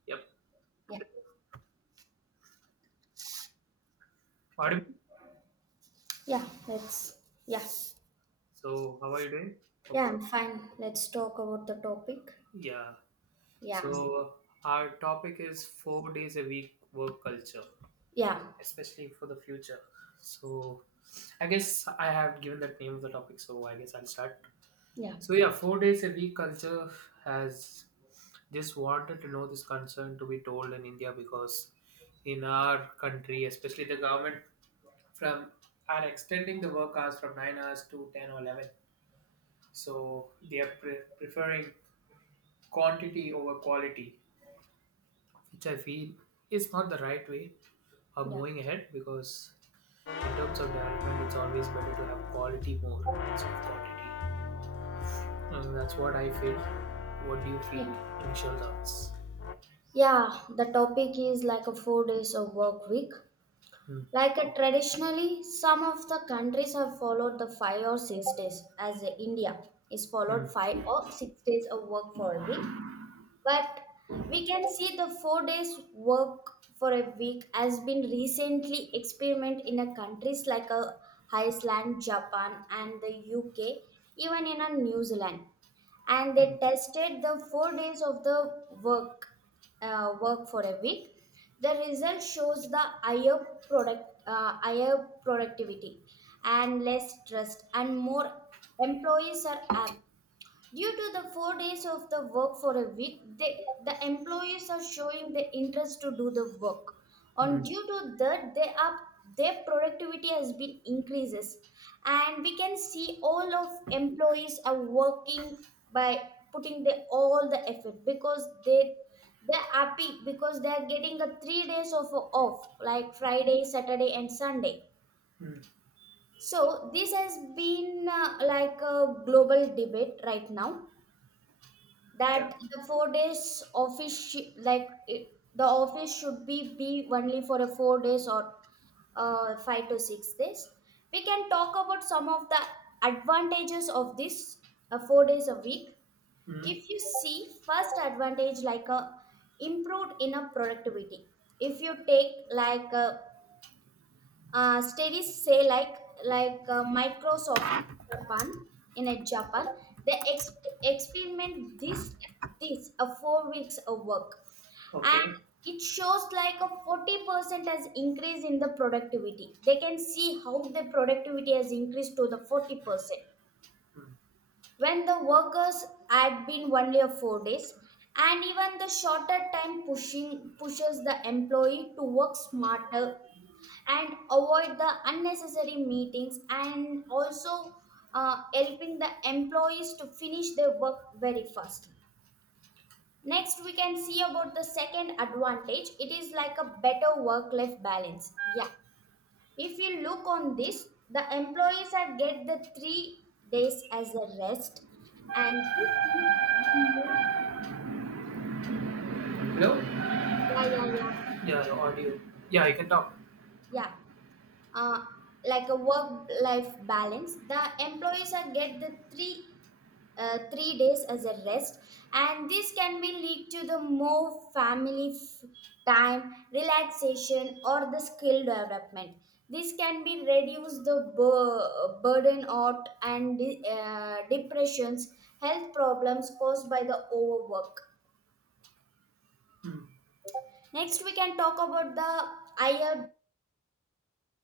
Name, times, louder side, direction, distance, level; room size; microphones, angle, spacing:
voice 1, 6.1-7.1 7.5-7.9 9.9-12.3 13.6-14.1 18.2-18.5 25.0-25.3 44.5-44.6 48.3-48.4 53.1-53.2 57.7-58.0 59.9-63.2 64.1-72.6 73.4-73.9 74.3-76.5 76.8-83.8 84.2-85.5 86.1-89.3 89.8-91.1 91.6-95.9 96.2-99.9 100.7-106.9 107.4-109.1 109.4-115.6 115.9-119.0 119.4-124.8 126.4-130.9 132.2-135.3 135.5-138.6 139.2-140.7 141.1-144.5 144.9-145.9 146.6-149.2 149.6-151.2 151.6-153.3 154.5-157.7 158.1-158.6 159.0-162.1 162.6-164.4 164.7-165.4 165.7-173.2 174.8-177.8 178.1-183.3 183.6-187.8 188.1-191.8 193.2-198.3 198.5-198.7 199.6-203.2 203.5-204.7 205.3-205.9 206.1-206.3 206.7-207.2 210.5-211.1 213.7-214.0 214.7-219.5 220.2-225.5 225.9-229.1 229.5-235.1 235.4-237.9 240.2-240.5 240.7-243.1, right 3 dB, 20° right, 0.3 m, -30 dB
voice 2, 8.6-9.5 9.8-10.0 12.5-13.0 13.8-14.4 14.6-17.7 18.8-20.8 21.1-24.4 25.3-27.8 28.5-31.6 32.3-34.4 35.2-35.5 35.9-38.7 39.7-41.7 42.7-44.1 45.6-46.2 46.5-47.5 48.2-49.5 50.2-53.1 53.6-54.1 55.1-55.2 55.5-56.6 57.2-59.1 63.9-64.1 70.3-71.1 72.2-73.3 74.1-74.4 86.4-86.5 99.7-100.0 107.4-107.7 113.9-114.0 125.4-125.7 126.0-126.5 132.3-132.5 146.5-146.8 157.6-157.8 158.1-158.3 161.9-162.1 162.4-162.5 164.9-165.3 174.0-174.2 180.6-180.7 183.5-183.7 198.4-198.7 205.0-213.8 214.3-214.6 219.9-220.1 225.6-225.7 239.6-239.9, right 6 dB, 85° right, 0.5 m, -33 dB
sound 1, 50.1-59.5, left 5 dB, 60° left, 0.5 m, -37 dB
8.8 x 4.2 x 2.7 m
head